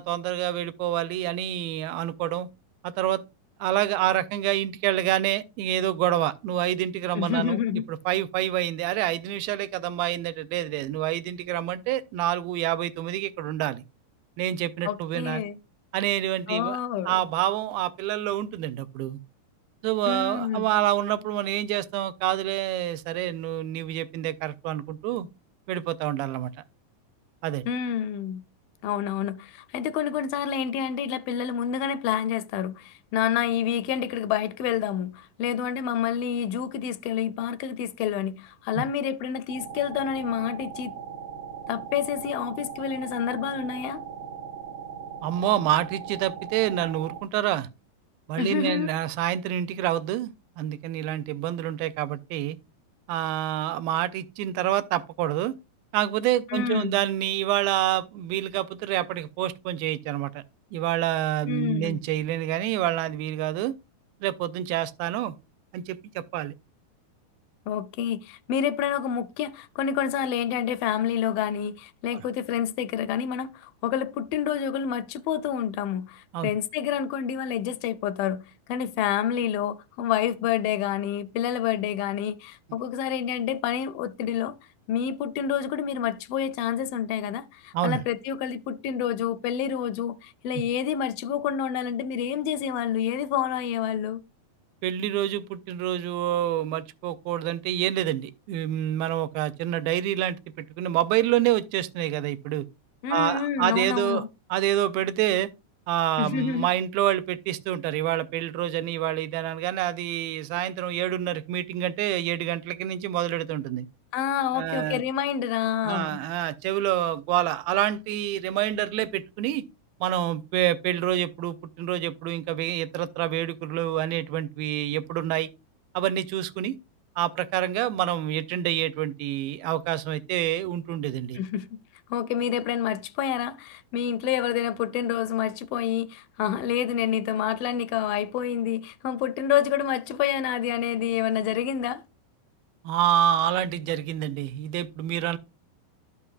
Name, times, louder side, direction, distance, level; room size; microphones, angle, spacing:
voice 1, 0.0-2.5 2.8-3.2 3.6-13.8 14.4-15.5 15.9-16.8 17.1-19.2 19.8-25.3 25.7-26.5 27.4-27.6 38.8-38.9 45.2-47.7 48.3-50.3 50.6-52.6 53.1-55.5 55.9-60.4 60.7-63.7 64.2-65.4 65.7-66.5 72.1-72.2 76.3-76.5 82.7-82.8 87.7-88.0 90.5-90.6 94.8-102.7 103.1-104.2 104.5-105.5 105.9-113.9 114.6-115.0 115.8-119.6 120.0-125.5 126.0-126.7 127.2-131.4 142.8-145.4, right 13 dB, 90° right, 2.3 m, -27 dB
voice 2, 7.2-7.9 14.8-15.6 16.5-17.2 20.1-20.7 27.7-28.4 28.8-40.9 41.7-44.0 48.4-48.9 56.5-57.0 61.5-62.0 67.7-78.4 78.7-84.6 84.9-94.2 103.0-104.3 106.2-106.7 114.1-116.2 131.4-131.7 132.1-142.0, left 9 dB, 85° left, 2.3 m, -28 dB
sound 1, 39.5-47.2, right 7 dB, 70° right, 1.3 m, -39 dB
12.5 x 5.6 x 2.3 m
omnidirectional pair, 4.0 m